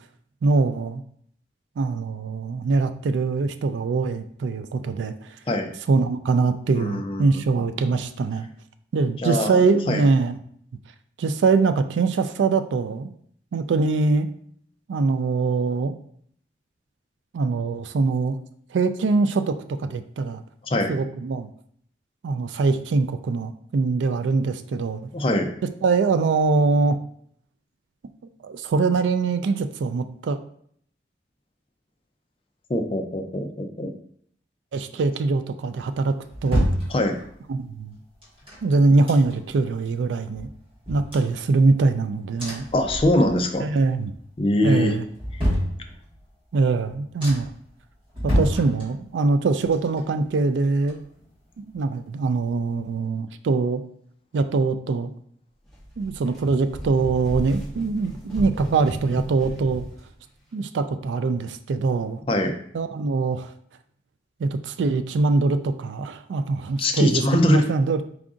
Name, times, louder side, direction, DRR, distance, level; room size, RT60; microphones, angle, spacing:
voice 1, 0.4-1.0 1.8-5.1 5.9-8.5 8.9-10.4 11.2-13.1 13.5-14.3 14.9-15.9 17.3-18.4 18.7-20.4 20.9-21.5 22.2-25.0 25.8-27.0 28.4-30.4 34.7-36.2 36.4-36.7 37.5-38.0 38.6-40.5 40.9-42.6 43.6-44.1 44.6-45.1 46.5-47.5 48.2-51.0 51.6-53.8 54.3-55.1 56.0-59.8 60.5-62.2 62.7-63.5 64.4-67.2 67.5-68.0, right 3 dB, 85° right, 11 dB, 0.3 m, -23 dB
voice 2, 6.7-7.4 9.2-10.1 20.6-20.9 25.1-25.5 32.7-33.9 36.9-37.2 42.7-43.7 44.4-45.0 45.3-45.4 62.3-62.5 66.8-67.7, left 1 dB, 30° left, 5 dB, 0.4 m, -22 dB
sound 1, 35.8-37.5 38.2-39.6 40.0-40.1 40.3-42.0 42.4-43.6 43.9-44.4 44.8-46.3 46.8-46.9 47.2-47.7 48.1-49.3 49.6-51.4 51.7-51.8, equal, 30° right, 1.5 m, -29 dB
sound 2, 55.7-60.0, equal, ahead, 0.8 m, -34 dB
4.7 x 2.5 x 3.6 m, 0.64 s
head